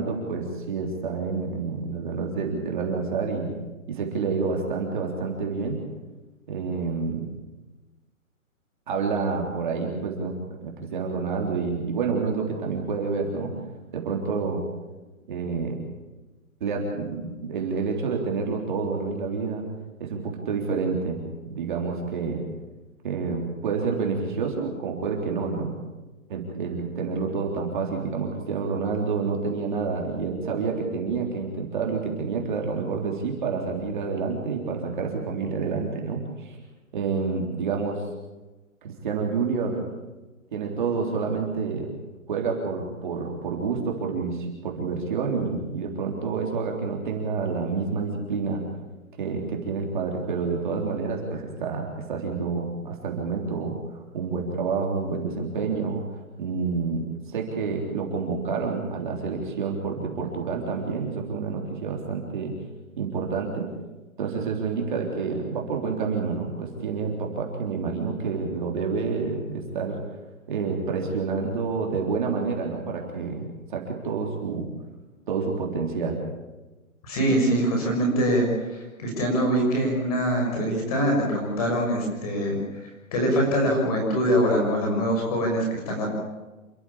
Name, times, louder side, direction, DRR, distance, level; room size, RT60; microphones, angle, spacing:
voice 1, 0.0-3.5 3.9-5.8 6.5-7.3 8.9-13.5 13.9-14.6 15.3-15.8 16.6-19.6 20.0-22.4 23.0-25.7 26.3-36.6 36.9-38.0 38.8-39.8 40.5-41.9 42.3-48.6 49.2-62.5 63.0-63.7 64.2-70.0 70.5-74.7 75.3-76.2, right 5 dB, 35° right, 0 dB, 3.5 m, -28 dB
voice 2, 77.0-82.6 83.1-86.1, equal, 25° left, 1 dB, 6.5 m, -23 dB
28.5 x 13.5 x 8.6 m, 1.1 s
hypercardioid pair, 175°, 43 cm